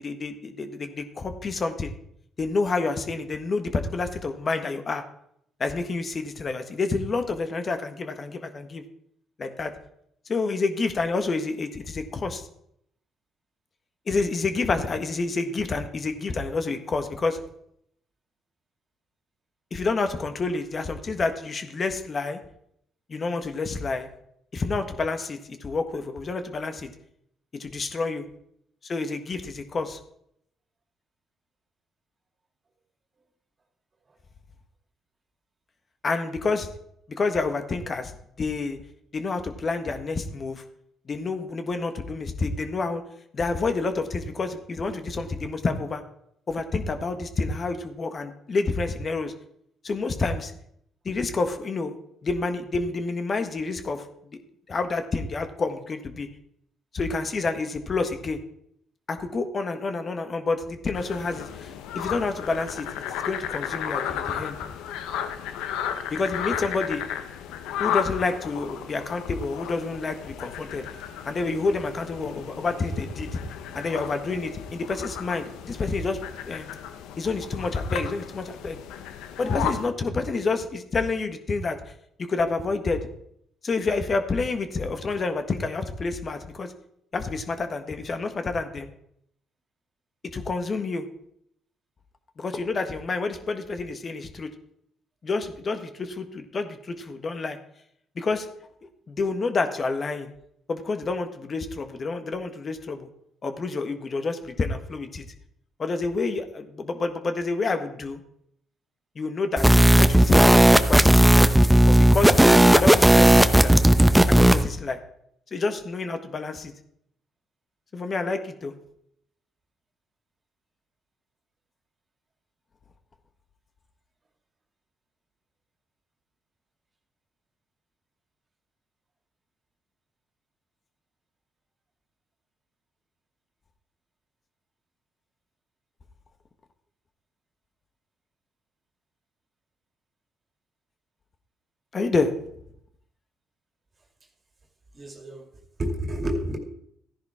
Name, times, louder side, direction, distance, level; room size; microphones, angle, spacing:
voice 1, 0.0-1.9 2.4-5.0 5.6-8.8 9.4-9.7 10.3-12.4 14.1-17.4 19.7-22.4 23.1-24.1 24.5-26.9 27.5-28.2 28.8-30.0 36.0-36.7 37.1-38.1 38.4-38.8 39.1-40.6 41.1-43.0 43.3-46.0 46.5-49.3 49.8-50.5 51.0-54.0 54.7-56.3 56.9-58.4 59.1-62.9 63.2-64.6 66.1-67.0 67.8-70.8 71.2-73.4 73.7-76.2 76.5-76.7 77.2-78.8 79.4-81.9 82.2-83.0 83.6-86.7 87.1-88.9 90.3-91.0 92.4-94.5 95.2-97.6 98.1-98.5 98.8-100.3 100.7-103.1 103.4-105.2 105.8-108.2 109.1-109.7 109.9-112.4 112.7-113.7 114.3-115.0 115.5-116.7 117.9-118.7 141.9-142.3, left 3 dB, 40° left, 1.5 m, -28 dB
frogs at night at a likeside close to a city, 60.9-79.9, left 9 dB, 80° left, 0.9 m, -34 dB
sound 1, 109.6-114.6, right 1 dB, 5° right, 0.9 m, -15 dB
voice 2, 144.9-145.5 145.8-146.6, right 1 dB, 35° right, 2.4 m, -29 dB
14.0 x 10.5 x 3.7 m
supercardioid pair, 65°, 0 cm